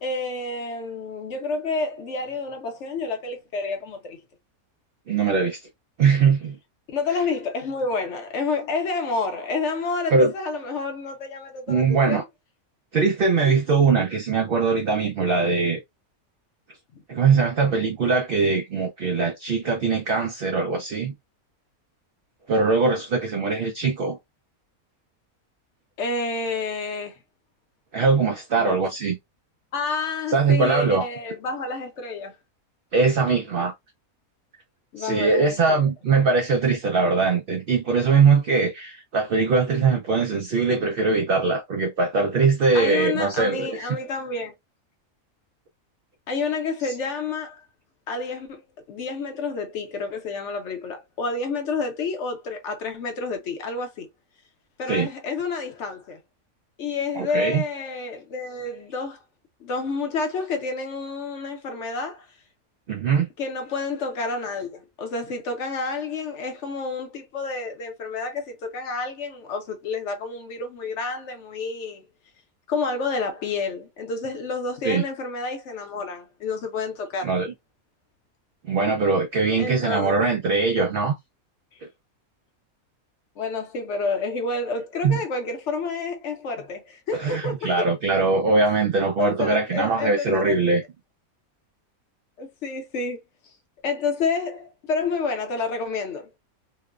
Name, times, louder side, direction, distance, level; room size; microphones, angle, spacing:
voice 1, 0.0-4.2 6.9-12.2 16.9-17.0 26.0-27.2 28.6-28.8 29.7-32.4 34.9-35.9 42.7-44.5 46.3-47.7 48.1-48.6 48.9-54.1 54.8-56.2 56.8-59.2 59.6-62.3 63.4-72.0 72.7-77.3 79.6-80.2 83.4-87.9 89.2-90.6 92.4-93.2 93.8-96.3, left 4 dB, 65° left, 0.8 m, -29 dB
voice 2, 5.1-5.7 6.0-6.6 10.1-10.3 11.7-12.2 12.9-15.8 17.1-21.1 22.5-24.2 27.9-29.2 30.3-31.0 32.9-33.7 35.0-43.9 54.9-55.1 57.1-57.6 62.9-63.3 74.8-75.0 77.2-77.5 78.6-81.1 81.8-81.9 85.0-85.2 87.1-90.8, right 4 dB, 85° right, 0.5 m, -21 dB
2.9 x 2.0 x 2.3 m
omnidirectional pair, 1.5 m